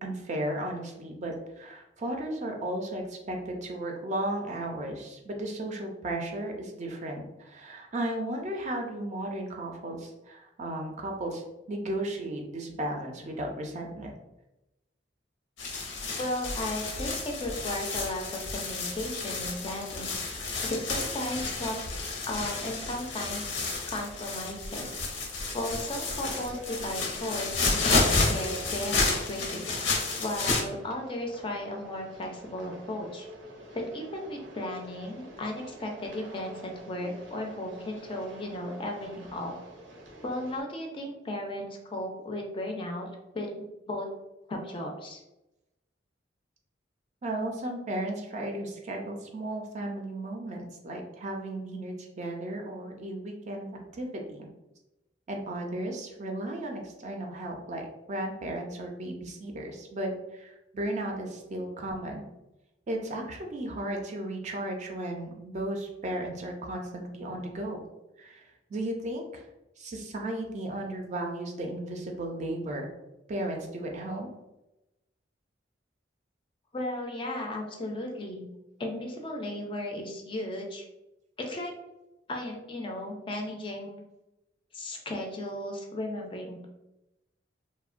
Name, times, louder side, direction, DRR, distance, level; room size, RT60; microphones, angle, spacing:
voice 1, 0.0-14.1 47.2-54.5 55.3-57.8 58.1-62.3 62.9-67.8 68.2-69.4 69.8-72.9 73.3-74.3, right 1 dB, 40° right, 2 dB, 0.4 m, -35 dB
sound 1, 15.6-30.6, left 3 dB, 90° left, 0.6 m, -31 dB
voice 2, 16.2-20.2 20.6-21.8 22.3-25.1 25.5-29.6 30.2-33.3 33.7-39.5 40.2-43.1 43.3-43.5 43.9-44.1 44.5-45.2 76.7-78.5 78.8-80.9 81.4-81.7 82.3-84.0 84.7-86.7, left 1 dB, 30° left, 2 dB, 0.4 m, -35 dB
sound 2, 25.6-40.6, right 1 dB, 85° right, 0.5 m, -48 dB
2.7 x 2.1 x 2.4 m, 0.94 s
head